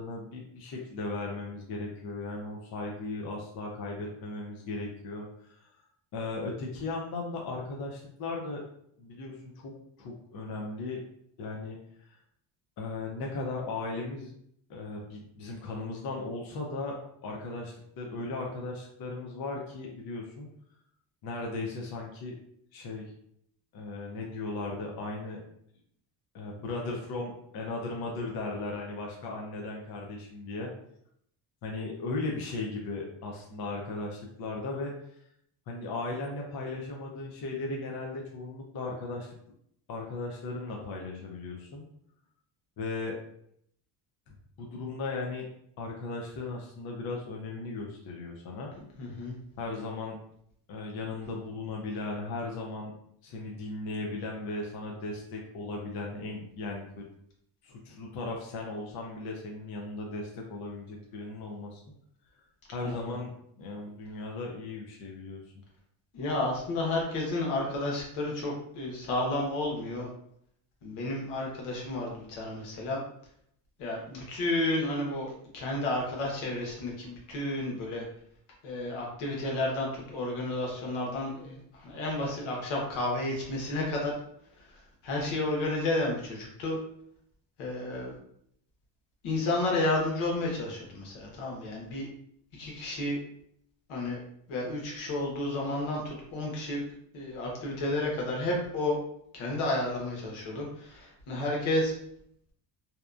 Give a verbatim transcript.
bir bir şekilde vermemiz gerekiyor. Yani o saygıyı asla kaybetmememiz gerekiyor. Eee, öteki yandan da arkadaşlıklar da biliyorsun çok çok önemli. Yani, eee, ne kadar ailemiz, eee, bi bizim kanımızdan olsa da arkadaşlıklar öyle arkadaşlıklarımız var ki biliyorsun, neredeyse sanki şey, eee, ne diyorlardı, aynı, eee, "Brother from another mother" derler, hani, başka anneden kardeşim diye. Hani, öyle bir şey gibi aslında arkadaşlıklarda ve, hani, ailenle paylaşamadığın şeyleri genelde çoğunlukla arkadaşlık arkadaşlarınla paylaşabiliyorsun ve bu durumda, yani, arkadaşlığın aslında biraz önemini gösteriyor sana. Hı hı. Her zaman, eee, yanında bulunabilen, her zaman seni dinleyebilen ve sana destek olabilen, en yani, böyle, suçlu taraf sen olsan bile senin yanında destek olabilecek birinin olması her zaman, eee, bu dünyada iyi bir şey biliyorsun. Ya aslında herkesin arkadaşlıkları çok e, sağlam olmuyor. Benim arkadaşım vardı bir tane mesela. Ya bütün hani bu kendi arkadaş çevresindeki bütün böyle e, aktivitelerden tut, organizasyonlardan e, hani en basit akşam kahve içmesine kadar her şeyi organize eden bir çocuktu. Ee, insanlara yardımcı olmaya çalışıyordu mesela, tamam mı? Yani bir iki kişi hani veya üç kişi olduğu zamandan tut on kişilik e, aktivitelere kadar hep o kendi ayarlamaya çalışıyordu. Hani herkes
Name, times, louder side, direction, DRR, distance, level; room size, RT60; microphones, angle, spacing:
voice 1, 0.0-5.7 6.1-8.6 9.0-9.7 10.0-11.0 11.4-11.8 12.0-12.2 12.8-14.3 14.7-17.0 17.2-20.5 21.2-22.3 22.7-23.1 23.7-25.4 26.3-30.7 31.6-35.2 35.7-39.3 39.9-41.8 42.8-43.1 44.3-45.5 45.8-48.7 49.6-50.2 50.7-52.9 53.2-57.1 57.6-61.8 62.7-63.3 63.6-65.4, left 3 dB, 50° left, -1 dB, 0.6 m, -37 dB
voice 2, 49.0-49.3 62.8-63.1 66.1-70.1 70.8-73.0 73.8-78.0 78.6-84.1 85.0-86.8 87.6-88.1 89.2-92.1 92.5-93.2 93.9-94.2 94.5-96.8 97.1-99.0 99.3-101.9, left 2 dB, 80° left, -2 dB, 1.0 m, -31 dB
2.8 x 2.2 x 2.4 m, 0.70 s
cardioid pair, 125°, 48 cm